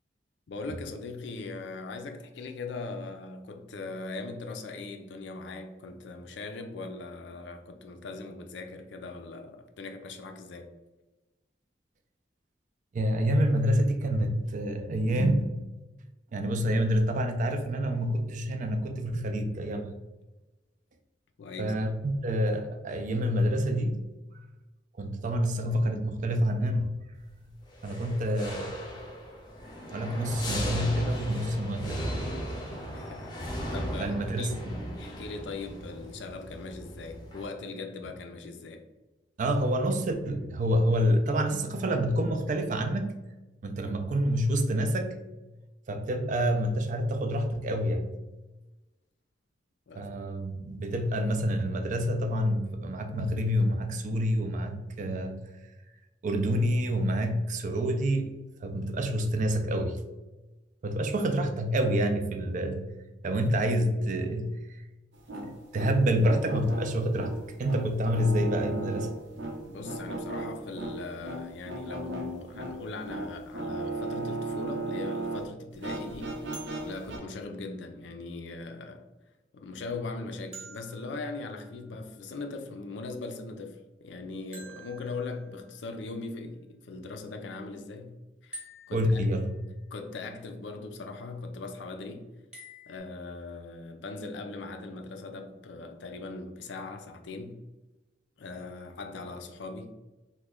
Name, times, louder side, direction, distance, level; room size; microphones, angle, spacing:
voice 1, 0.5-10.7 21.4-21.8 32.9-34.7 35.0-38.9 49.9-50.1 69.6-76.4 76.8-79.1 79.5-88.2 88.4-88.6 88.9-89.2 89.9-92.3 92.9-97.6 98.4-99.9, left 3 dB, 75° left, 0.4 m, -40 dB
voice 2, 12.9-15.6 16.3-19.9 21.6-24.1 25.0-27.1 27.8-28.7 29.9-32.0 34.0-34.8 39.4-43.1 43.6-45.2 45.9-48.1 50.0-55.4 56.2-58.3 58.6-60.0 60.8-62.9 63.2-64.8 65.4-67.3 67.6-69.1 88.9-89.6, equal, 45° right, 0.3 m, -27 dB
sound 1, 27.7-37.4, equal, 25° left, 0.6 m, -37 dB
sound 2, 65.1-75.4 75.7-77.2, right 2 dB, 75° right, 0.7 m, -36 dB
sound 3, 76.5-78.5 80.5-82.3 84.5-85.9 88.5-89.8 92.5-93.0, right 2 dB, 5° right, 0.8 m, -50 dB
3.0 x 2.2 x 3.6 m
head